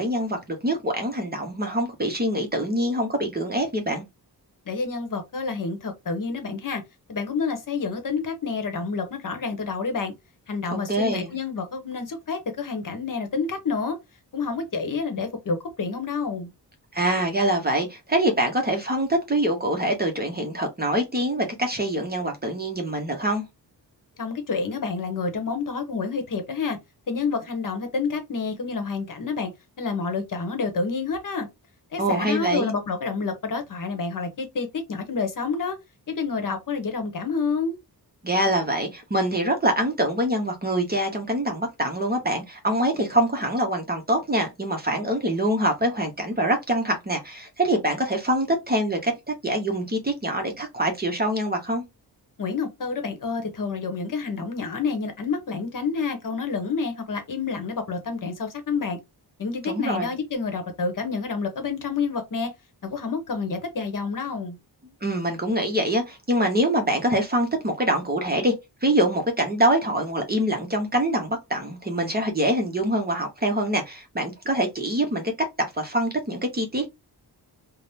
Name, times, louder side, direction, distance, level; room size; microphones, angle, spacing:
voice 1, 0.0-4.0 10.7-11.3 16.9-23.4 32.0-32.7 38.2-49.1 49.4-51.8 59.7-60.1 65.0-68.5 68.8-75.3 75.6-76.9, right 1 dB, 25° right, 0.6 m, -24 dB
voice 2, 4.6-6.8 7.1-10.1 10.5-14.0 14.3-16.5 24.2-26.8 27.1-29.5 29.8-31.5 31.9-35.8 36.1-37.8 52.4-59.0 59.4-62.5 62.8-64.6, left 4 dB, 50° left, 0.8 m, -28 dB
3.4 x 2.0 x 2.7 m
wide cardioid pair, 150°, 40 cm